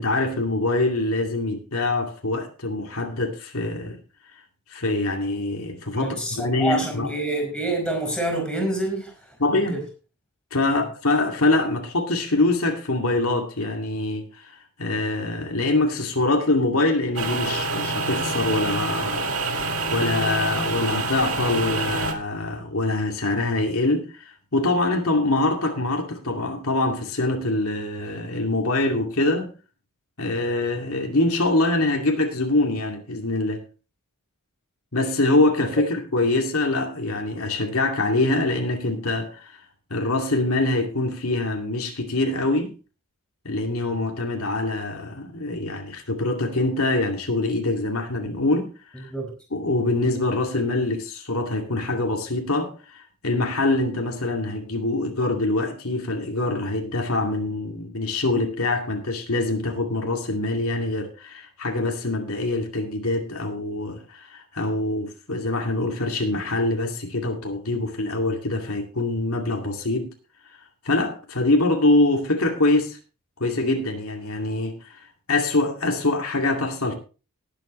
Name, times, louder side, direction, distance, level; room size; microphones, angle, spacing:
voice 1, 0.0-4.0 4.7-7.1 9.4-9.8 10.5-19.3 19.9-29.5 30.2-33.6 34.9-39.5 39.9-42.7 43.4-49.1 49.5-70.1 70.8-73.0 73.4-75.0 75.3-76.9, left 2 dB, 75° left, 2.4 m, -24 dB
voice 2, 5.9-9.3 9.7-9.8 10.6-10.8 48.9-49.3, right 1 dB, 5° left, 5.0 m, -27 dB
sound 1, 17.2-22.1, right 3 dB, 70° right, 1.9 m, -26 dB
19.0 x 8.2 x 3.1 m
head